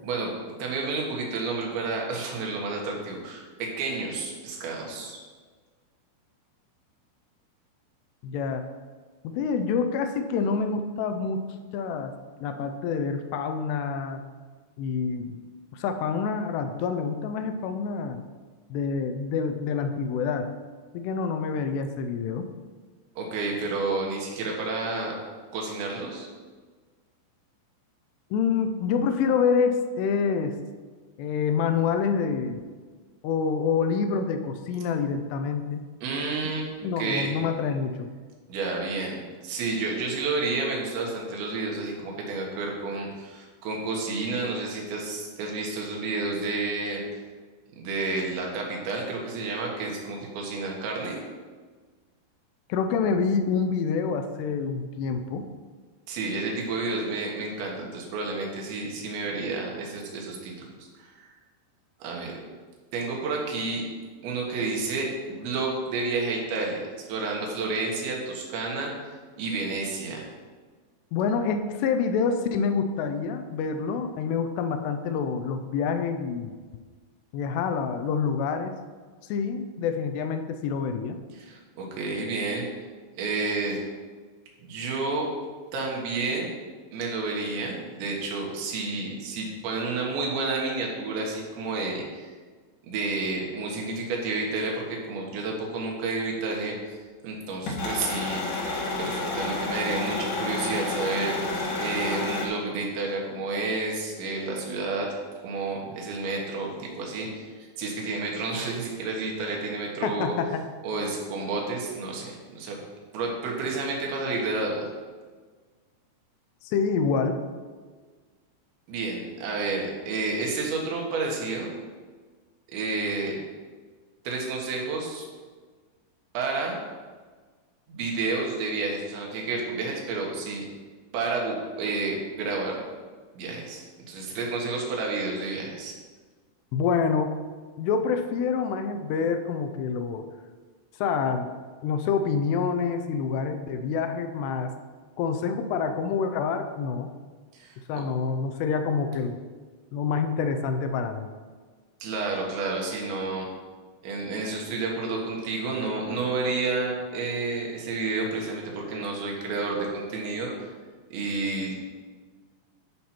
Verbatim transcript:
Bueno, cambiémosle un poquito el nombre para ponerlo más atractivo. Pequeños pescados. Ya. Ustedes, yo casi que no me gusta mucha la parte de ver fauna y, o sea, fauna actual, me gusta más el fauna de, de, de la antigüedad. Así que no, no me vería ese video. Ok, pero ni siquiera para cocinarlos. Mm, yo prefiero ver es, es, eh, manuales de, o, o libros de cocina directamente. Mm, ok. No, no, no me atraen mucho. Ya, bien. Sí, yo, yo sí lo vería, me gustan bastante los videos así como que tengan que ver con, con cocina. No sé si te has, te has visto esos videos de, de La Capital, creo que se llama, que es como que cocinan carne. Creo que me vi un video hace un tiempo. Sí, ese tipo de videos me, me encantan, entonces probablemente sí, sí me vería esos, esos títulos. A ver, tengo por aquí uno que dice blog de viaje a Italia, explorando Florencia, Toscana y Venecia. Bueno, ese video sí me gustaría verlo. A mí me gustan bastante los, los viajes y, y ajá, la- los lugares. Sí, definitivamente sí lo vería. Ok, bien. Eh, yo también me lo vería. De hecho, si, si ponen una muy buena miniatura, así como de, de muy significativa de Italia, porque como yo tampoco nunca he ido a Italia, entonces pues sí, definitivamente me daría mucha curiosidad saber eh, un blog de Italia, cómo es, eh, la ciudad, cómo es el metro, tipo así. Si es que tiene metro, no sé ni siquiera si Italia tiene metro o, o es con botes, no sé. O sea, pro- pre- precisamente para salir de la duda. Sí, igual. Bien, a ver, eh, este es otro parecido. Eh, tres consejos para videos de viajes. O sea, no tiene que ver con viajes, pero sí para eh, grabar viajes. Entonces, tres consejos para videos de viajes. Bueno, yo prefiero más ver como que lo, o sea, no sé, opiniones y lugares de viajes más consejos para cómo grabar, no. O sea, no, no sería como que lo más interesante para mí. Claro, claro, sí, no, en, en eso estoy de acuerdo contigo, no, no vería eh, ese video precisamente porque no soy creador de contenido y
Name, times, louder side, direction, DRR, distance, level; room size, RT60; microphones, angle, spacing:
voice 1, 0.0-5.2 23.2-25.2 25.5-26.3 36.0-36.7 37.0-37.3 38.5-47.0 47.8-51.2 56.1-60.7 61.0-61.3 62.0-62.3 62.9-63.8 64.2-66.8 67.1-68.9 69.4-70.2 81.3-82.7 83.2-83.8 84.6-85.3 85.7-86.5 86.9-92.3 92.8-97.0 97.2-98.4 99.0-105.1 105.4-110.3 110.8-112.8 113.1-114.9 118.9-121.7 122.7-123.4 124.3-125.3 126.4-126.8 127.9-130.6 131.1-132.8 133.3-135.9 147.5-148.0 152.0-153.5 154.0-160.7 161.1-161.8, right 3 dB, 90° right, -1 dB, 3.8 m, -30 dB
voice 2, 8.2-8.6 9.2-11.4 11.7-12.1 12.4-14.2 14.8-15.4 15.7-18.2 18.7-20.5 20.9-22.5 28.3-30.6 31.2-32.6 33.2-35.8 36.8-38.1 52.7-55.5 71.1-76.5 77.3-78.8 79.3-81.2 110.0-110.6 116.6-117.4 136.7-137.4 137.8-140.3 141.0-141.5 141.8-144.7 145.2-147.1 147.9-149.4 149.9-151.3, left 5 dB, 80° left, 8 dB, 2.7 m, -27 dB
sound 1, 97.7-102.5, left 2 dB, 60° left, 1.9 m, -30 dB
11.0 x 5.8 x 4.3 m, 1.5 s
omnidirectional pair, 5.0 m